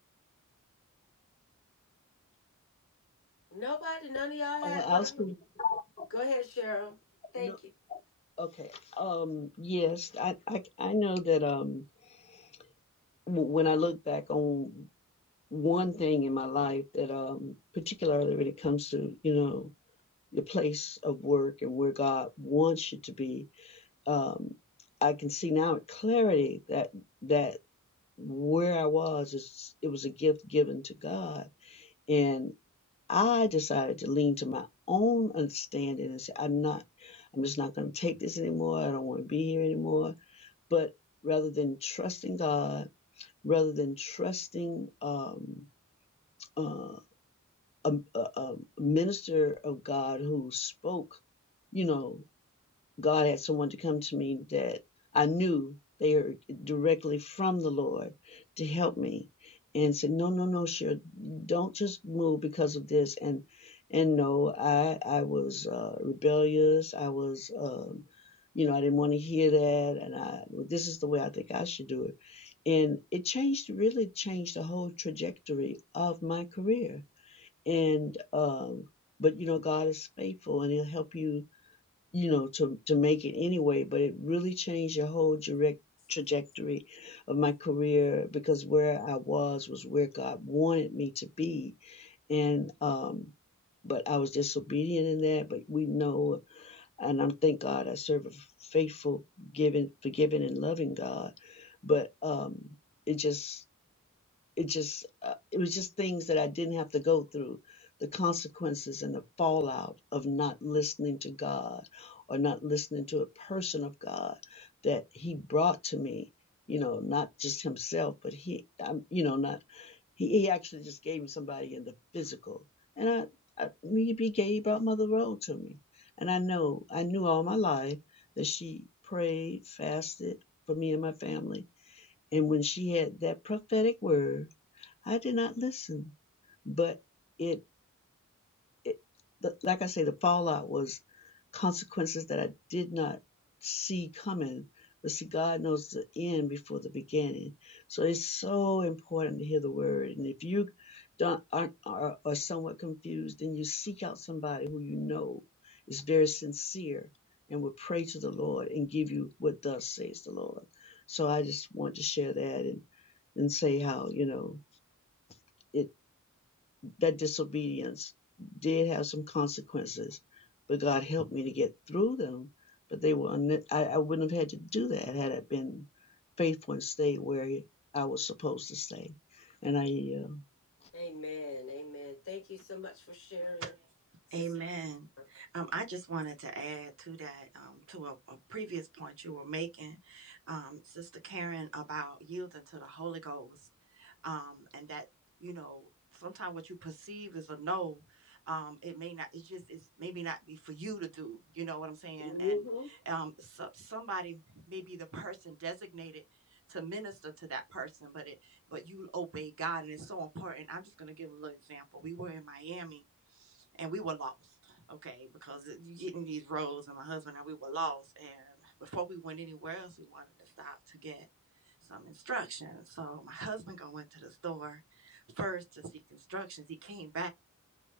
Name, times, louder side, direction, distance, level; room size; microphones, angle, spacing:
voice 1, 3.5-5.3 6.1-7.0 7.3-7.7 180.9-183.6 202.2-202.9, left 3 dB, 65° left, 0.9 m, -36 dB
voice 2, 4.6-6.1 7.4-7.6 7.9-8.0 8.4-11.8 12.3-12.5 13.3-14.9 15.5-19.7 20.3-24.5 25.0-27.6 28.2-32.5 33.1-40.9 41.2-42.9 43.2-45.7 46.6-47.0 47.8-51.0 51.7-52.2 53.0-54.8 55.1-68.0 68.5-77.0 77.3-78.8 79.2-81.4 82.1-85.8 86.1-93.3 93.8-102.7 103.1-103.6 104.6-116.3 116.7-122.6 123.0-123.3 123.6-125.8 126.2-128.0 128.4-130.4 130.7-131.6 131.9-132.1 132.3-134.5 134.8-136.1 136.7-137.0 137.4-137.6 138.8-139.0 139.4-141.0 141.5-143.2 143.6-144.6 145.0-155.4 155.9-157.1 157.5-162.8 163.4-164.6 165.7-165.9 166.8-168.1 168.4-170.2 170.7-172.5 172.9-175.8 176.4-177.6 177.9-179.1 179.6-180.4, left 3 dB, 30° left, 0.5 m, -31 dB
voice 3, 184.3-193.6 193.9-195.0 195.4-202.6 203.1-204.4 204.7-206.2 206.5-213.0 213.3-214.3 214.6-221.2 221.8-227.3, right 3 dB, 65° right, 1.0 m, -41 dB
2.9 x 2.3 x 3.3 m
head